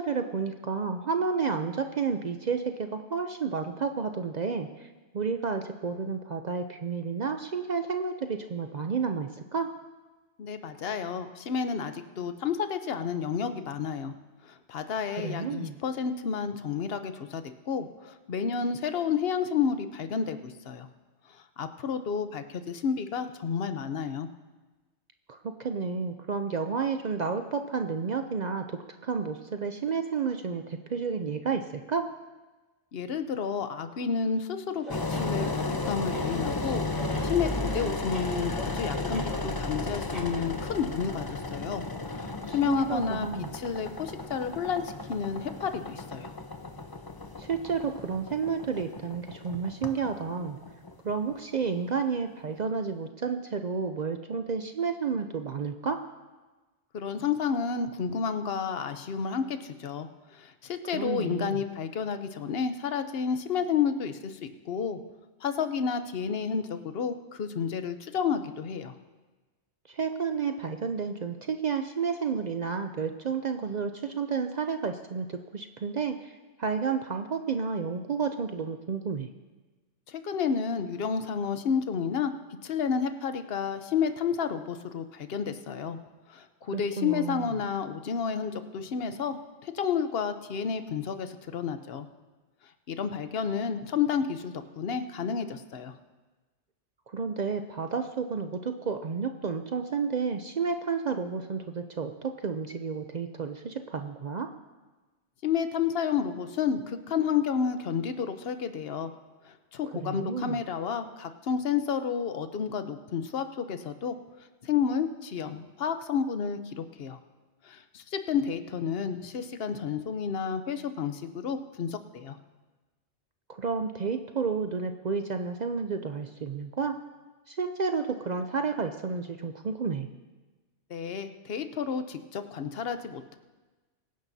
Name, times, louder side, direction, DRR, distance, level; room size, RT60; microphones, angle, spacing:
voice 1, 0.0-4.9 5.1-9.7 15.2-15.8 25.3-32.1 42.4-43.5 47.4-50.6 51.0-56.0 60.9-61.6 69.9-76.3 76.6-79.3 86.7-87.5 97.1-104.5 110.0-110.6 123.5-127.0 127.5-130.1, right 5 dB, 50° right, 6 dB, 0.6 m, -31 dB
voice 2, 10.4-14.1 14.5-20.9 21.6-24.3 32.9-41.9 42.1-43.3 43.5-46.3 56.9-65.0 65.4-68.9 80.1-82.3 82.6-86.0 86.3-92.1 92.9-95.9 105.4-109.1 109.7-114.1 114.6-117.2 117.7-122.4 130.9-133.4, left 6 dB, 60° left, 9 dB, 1.0 m, -31 dB
sound 1, 34.7-40.9, equal, ahead, 5.2 m, -43 dB
Engine, 34.9-51.8, left 2 dB, 25° left, 0.6 m, -34 dB
23.5 x 10.5 x 2.7 m, 1.2 s
omnidirectional pair, 1.1 m